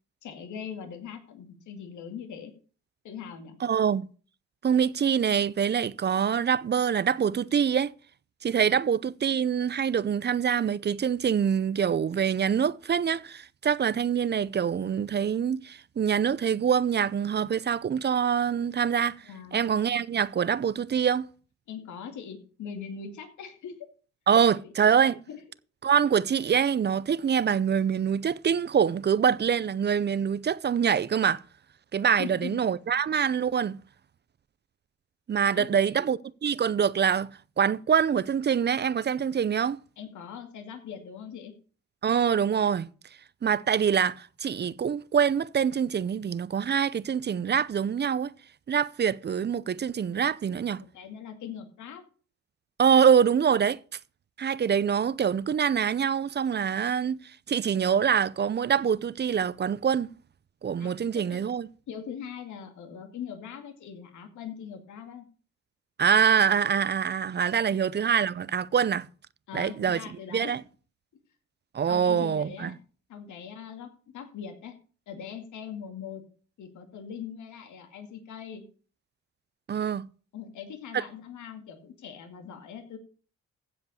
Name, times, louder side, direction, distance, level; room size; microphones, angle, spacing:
voice 1, 0.2-2.5 3.0-3.6 8.6-8.7 19.2-19.6 21.7-23.7 24.5-24.7 25.3-25.4 32.2-32.6 35.5-36.0 40.0-41.5 49.9-50.0 50.8-52.0 60.8-61.4 61.9-65.2 67.7-67.8 69.5-70.6 71.9-72.7 73.1-73.9 74.1-74.7 75.1-76.2 76.6-78.6 80.3-83.0, left 7 dB, 75° left, 2.3 m, -41 dB
voice 2, 3.6-4.1 4.6-7.9 8.4-19.2 19.5-21.2 24.3-25.2 25.8-31.4 31.9-33.8 35.3-39.8 42.0-42.9 43.4-48.3 48.7-50.8 52.8-53.8 54.4-57.2 57.5-60.1 60.6-61.7 66.0-69.1 69.5-70.0 70.3-70.6 71.7-72.7 79.7-80.1 80.9-81.0, right 7 dB, 35° right, 0.6 m, -25 dB
15.5 x 5.2 x 7.0 m
cardioid pair, 90°, 30 cm